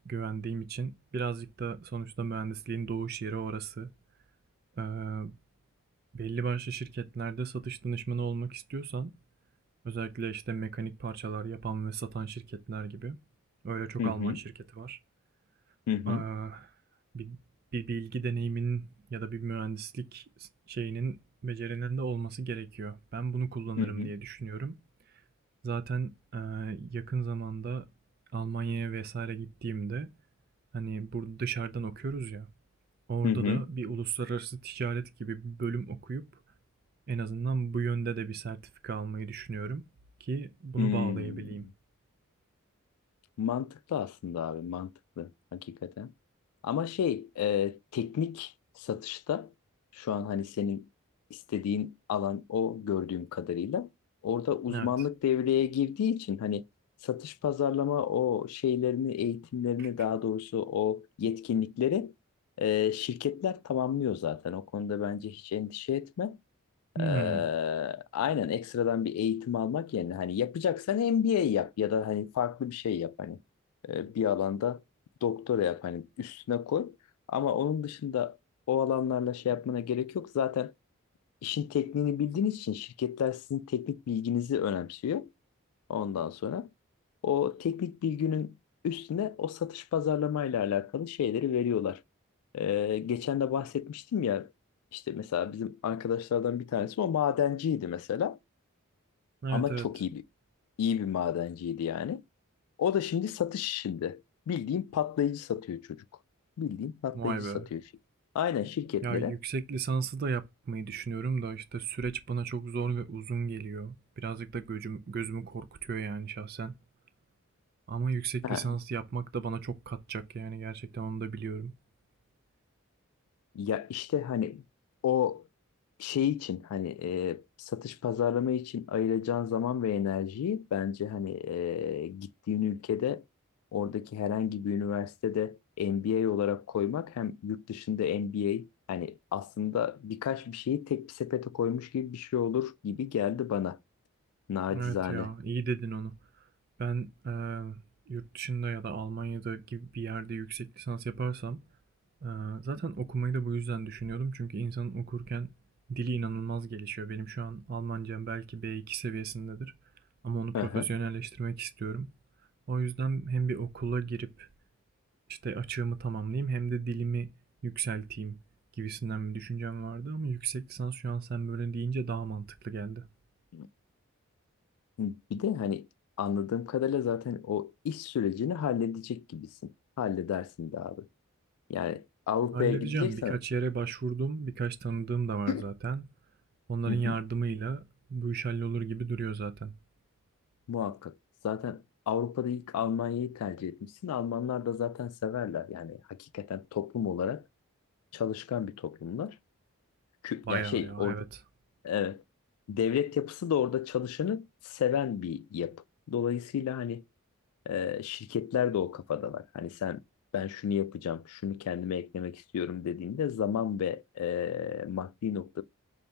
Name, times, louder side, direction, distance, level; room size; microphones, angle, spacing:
voice 1, 0.0-3.9 4.8-5.3 6.1-9.1 9.8-13.2 13.6-15.0 16.1-16.7 17.1-17.4 17.7-24.8 25.6-27.9 28.3-30.1 30.7-32.5 33.1-36.3 37.1-39.8 40.2-41.6 54.7-54.9 59.8-59.9 67.0-67.5 99.4-99.9 107.1-107.7 109.0-116.7 117.9-121.7 144.7-146.1 146.8-151.6 152.2-155.5 155.9-159.7 160.2-162.1 162.7-164.5 165.3-167.3 167.6-168.4 168.8-173.1 182.5-186.1 186.7-189.7 200.5-201.2, right 5 dB, 45° right, 0.4 m, -34 dB
voice 2, 14.0-14.4 15.9-16.2 23.8-24.1 33.2-33.6 40.8-41.7 43.4-46.1 46.6-49.5 49.9-50.9 51.3-53.9 54.2-56.6 57.0-62.1 62.6-66.4 67.0-73.4 73.9-74.8 75.2-76.9 77.3-78.4 78.7-80.7 81.4-85.3 85.9-86.7 87.2-88.6 88.8-92.0 92.5-94.5 94.9-98.4 99.5-100.2 100.8-102.2 102.8-104.2 104.5-106.0 106.6-107.8 108.3-109.4 118.4-118.7 123.5-124.6 125.0-125.4 126.0-133.2 133.7-143.8 144.5-145.3 160.5-160.9 173.5-173.7 175.0-175.9 176.2-179.7 180.0-181.1 181.7-183.4 185.5-185.6 186.9-187.2 190.7-191.1 191.4-197.4 198.1-199.4 200.2-201.1 201.8-202.2 202.7-207.0 207.7-210.0 210.3-215.6, left 9 dB, 85° left, 0.3 m, -31 dB
3.4 x 2.6 x 4.0 m
head